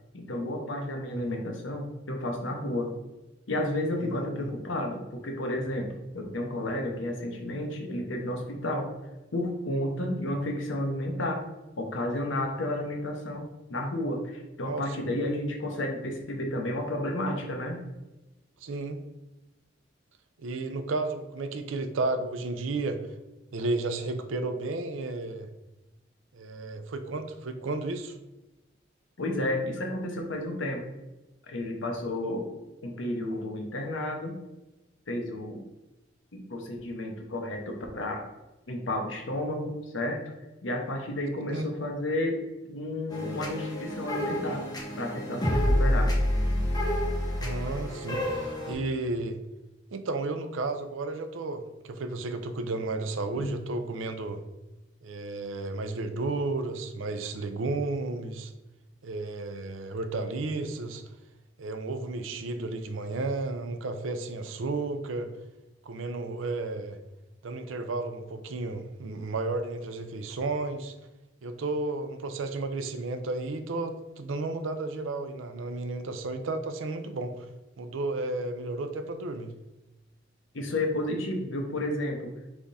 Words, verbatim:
Então, boa parte da minha alimentação eu faço na rua. E às vezes eu fico até preocupado, porque, por exemplo, eu tenho um colega que recentemente ele esteve no hospital por conta de uma infecção alimentar ocasionada pela alimentação na rua. Então, a partir Nossa, daí a gente consegue perceber também uma problemática, né? sim. E no caso, como é que, que ele tá hoje em dia? Ele já se recuperou bem? É, é, foi quanto? Foi quando isso? Pois é, isso aconteceu faz um tempo. Ele passou um período internado, fez o o procedimento correto para limpar o estômago, certo? E a partir daí começou a Sim. fazer um- uma restrição alimentar para tentar se recuperar. Ah, sim. E então, eu no caso agora já tô, que eu falei pra você que eu tô cuidando mais da saúde, eu tô comendo é, mais verduras, mais legumes, é, hortaliças, é, um ovo mexido ali de manhã, um café sem açúcar, comendo, é, dando um intervalo um pouquinho maior entre as refeições. Eu tô num processo de emagrecimento aí, tô, tô dando uma mudada geral aí na, na minha alimentação e tá, tá sendo muito bom. Mudou, é, melhorou até para dormir. Isso aí é positivo, viu? Por exemplo,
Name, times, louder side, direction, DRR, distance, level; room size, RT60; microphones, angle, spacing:
voice 1, 0.1-2.9 3.5-8.9 9.3-11.4 11.8-17.8 29.2-30.8 31.4-32.5 32.8-34.4 35.1-35.6 36.3-38.3 38.7-40.2 40.6-42.4 42.7-44.6 45.0-46.1 53.4-53.5 80.5-82.3, left 1 dB, 75° left, 2 dB, 0.9 m, -31 dB
voice 2, 4.0-4.5 14.7-15.1 18.6-19.0 20.4-23.0 23.5-25.5 26.3-28.2 41.5-41.7 47.4-49.4 49.9-54.4 55.0-58.5 59.0-61.0 61.6-65.3 65.8-67.0 67.4-70.9 71.4-77.5 77.8-79.5, right 2 dB, 85° right, 8 dB, 0.5 m, -33 dB
sound 1, 43.1-48.7, left 1 dB, 20° left, 0.9 m, -28 dB
3.6 x 3.6 x 4.0 m, 1.0 s
head